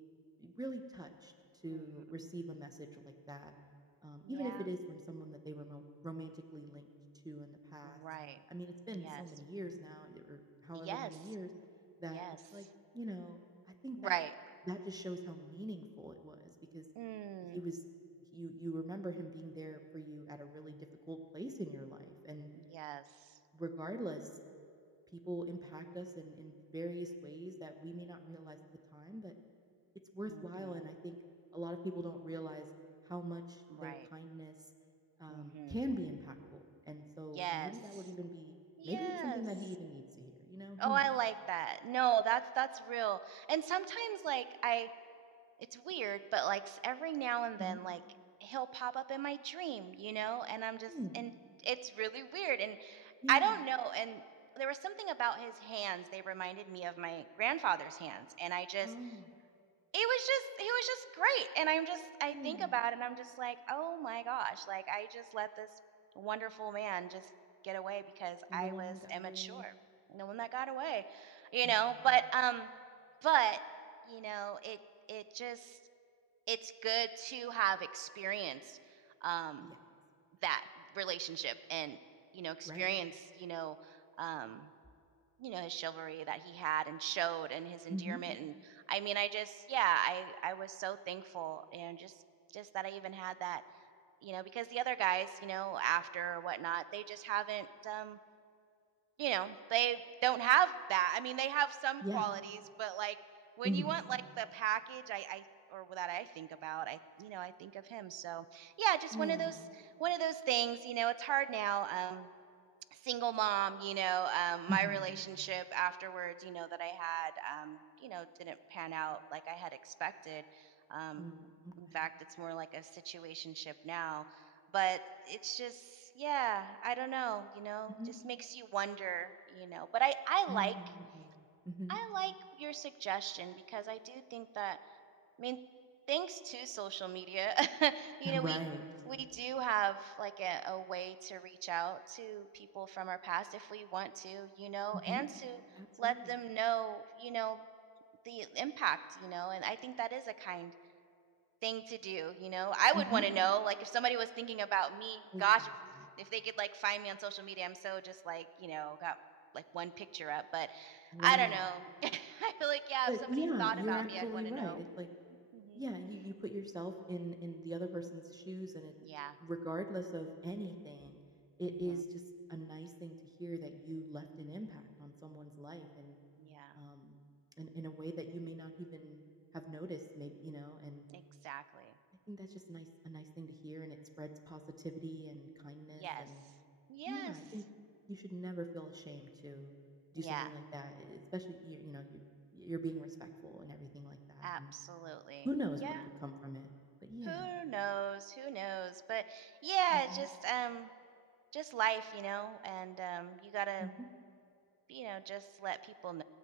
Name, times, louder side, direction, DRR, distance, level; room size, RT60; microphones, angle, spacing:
voice 1, 0.4-1.3 1.6-2.9 3.3-3.5 4.0-6.9 7.2-8.0 8.5-11.5 12.0-12.2 12.5-12.7 12.9-13.4 13.8-14.1 14.7-16.8 17.5-17.8 18.3-22.5 23.5-24.3 25.1-28.6 28.9-29.3 30.1-31.2 31.5-32.7 33.0-34.5 35.2-38.5 38.8-41.0 47.6-47.8 50.9-51.3 53.2-53.5 58.8-59.3 62.3-62.7 68.5-69.6 71.6-71.7 79.6-79.8 82.6-82.8 87.9-88.2 102.0-102.2 103.6-104.0 109.1-109.7 114.7-115.2 121.2-122.1 127.9-128.1 130.5-132.0 138.2-138.8 144.9-145.2 145.7-146.3 152.9-153.2 155.3-155.5 161.1-161.6 163.1-165.1 165.7-168.9 169.4-171.2 171.6-172.2 172.5-176.2 176.7-177.1 177.6-179.2 179.5-181.0 182.3-186.4 187.1-187.6 188.1-189.7 190.1-192.2 192.5-194.8 195.4-195.8 196.2-196.7 197.0-197.6 199.9-200.3 203.8-203.9, right 1 dB, 10° right, 6 dB, 1.1 m, -43 dB
voice 2, 7.8-8.4 8.9-9.2 10.7-11.1 12.1-12.4 14.0-14.3 17.0-17.6 22.5-23.0 30.3-30.4 33.7-34.1 35.3-35.7 37.3-37.7 38.8-39.4 40.8-44.9 45.7-48.0 48.4-51.3 51.6-54.2 54.6-58.9 59.9-65.7 66.2-67.2 67.6-69.7 70.1-72.7 73.2-73.6 74.1-74.8 75.1-75.8 76.5-78.8 79.2-79.7 80.4-80.6 80.9-82.0 82.3-83.8 84.2-84.7 85.4-92.1 92.5-93.6 94.2-98.2 99.2-103.2 103.6-104.0 104.4-105.4 105.7-109.6 110.0-112.3 113.0-121.3 121.8-122.1 122.4-124.2 124.7-125.0 125.3-128.0 128.2-130.7 131.9-132.3 132.6-134.8 135.4-135.6 136.1-138.6 139.1-145.6 146.0-147.6 148.2-150.7 151.6-155.7 156.2-159.2 159.5-163.1 163.6-164.2 164.6-164.8 165.5-165.8 169.0-169.3 176.4-176.7 181.1-181.9 186.0-186.3 186.9-187.3 190.2-190.5 194.4-195.5 195.8-196.0 197.3-200.9 201.5-203.9 204.9-206.2, right 12 dB, 70° right, 16 dB, 0.7 m, -36 dB
16.5 x 9.1 x 7.6 m, 2.3 s
cardioid pair, 100°, 47 cm